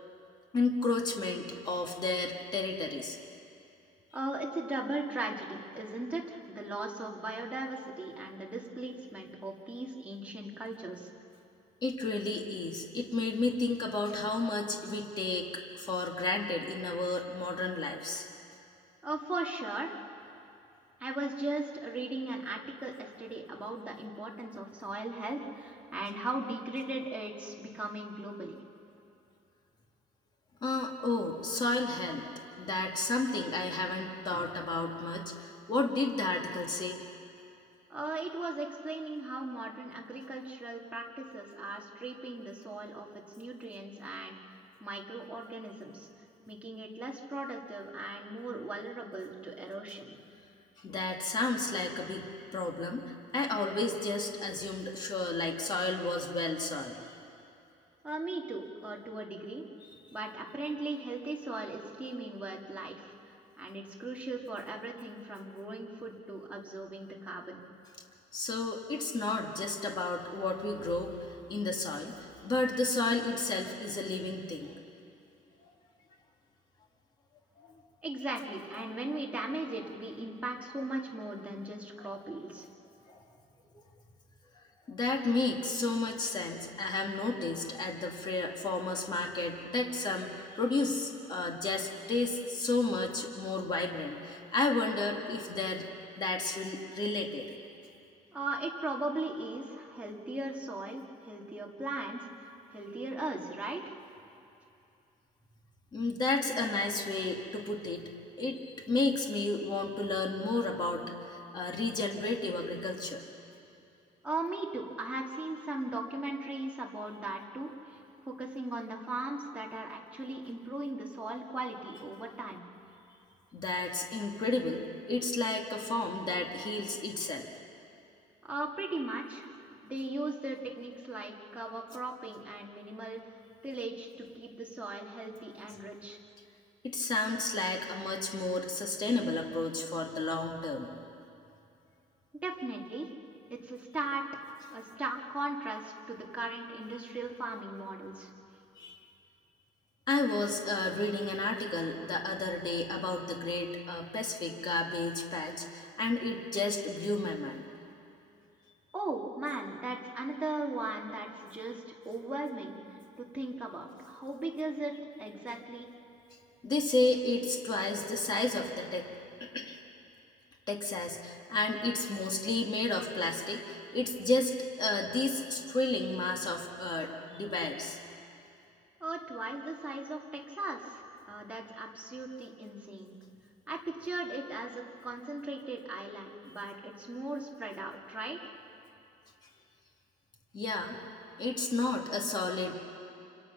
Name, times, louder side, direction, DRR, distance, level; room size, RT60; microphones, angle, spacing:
voice 1, 0.5-3.2 11.8-18.3 30.6-32.2 32.6-37.0 50.8-57.2 68.3-74.8 75.6-75.7 77.6-77.7 82.0-82.1 83.1-83.2 84.9-95.9 96.2-97.5 105.9-108.1 108.4-108.6 108.9-113.2 123.5-127.5 136.8-140.9 148.8-149.0 150.1-157.6 166.6-169.1 169.4-169.8 170.7-174.5 174.8-178.0 190.5-191.0 191.4-192.8, left 3 dB, 30° left, 2 dB, 2.0 m, -32 dB
voice 2, 4.1-11.1 19.0-19.9 21.0-28.6 37.9-44.3 44.8-46.1 46.5-50.2 58.0-59.6 60.1-63.1 63.6-67.6 78.0-82.7 98.3-102.2 102.7-103.9 114.2-122.7 128.4-129.5 129.8-136.2 142.4-143.1 143.5-144.2 144.7-148.3 158.9-162.8 163.2-164.9 165.2-165.9 179.0-181.0 181.3-183.1 183.7-188.5, right 2 dB, 10° right, -2 dB, 2.2 m, -38 dB
28.5 x 26.5 x 5.9 m, 2.7 s
cardioid pair, 175°, 15 cm